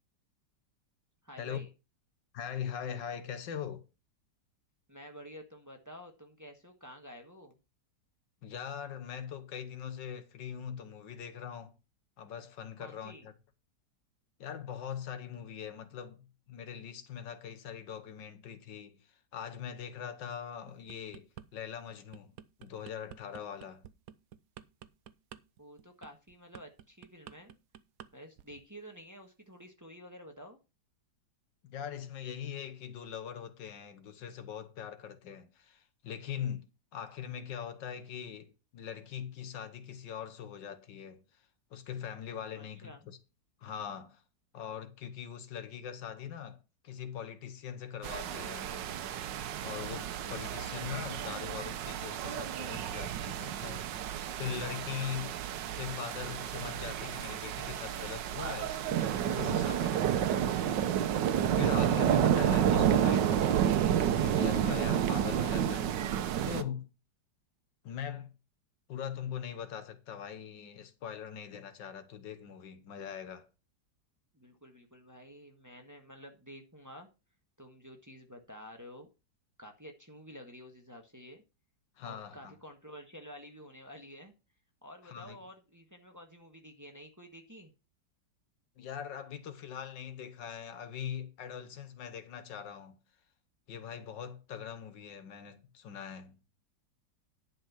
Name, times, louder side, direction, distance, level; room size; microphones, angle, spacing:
voice 1, 1.2-1.7 4.9-7.6 12.8-13.2 25.6-27.5 28.1-30.6 42.5-43.0 74.3-77.1 77.6-79.1 79.6-81.4 82.0-84.3 84.8-87.7, equal, 10° right, 1.4 m, -50 dB
voice 2, 2.3-3.8 8.4-11.7 12.2-13.3 14.4-22.3 22.6-23.9 31.6-36.7 36.9-41.4 41.7-43.2 43.6-44.2 44.5-46.6 46.8-49.2 49.6-54.1 54.3-61.1 61.5-66.9 67.8-68.3 68.9-73.5 82.0-82.6 85.0-85.4 88.8-93.0 93.7-96.4, left 8 dB, 85° left, 1.8 m, -42 dB
Hitting Microphone, 20.7-21.5 21.9-28.1 28.4-28.7, right 10 dB, 65° right, 1.0 m, -50 dB
sound 1, 48.0-66.6, right 10 dB, 85° right, 1.4 m, -30 dB
11.0 x 5.4 x 5.8 m
omnidirectional pair, 1.9 m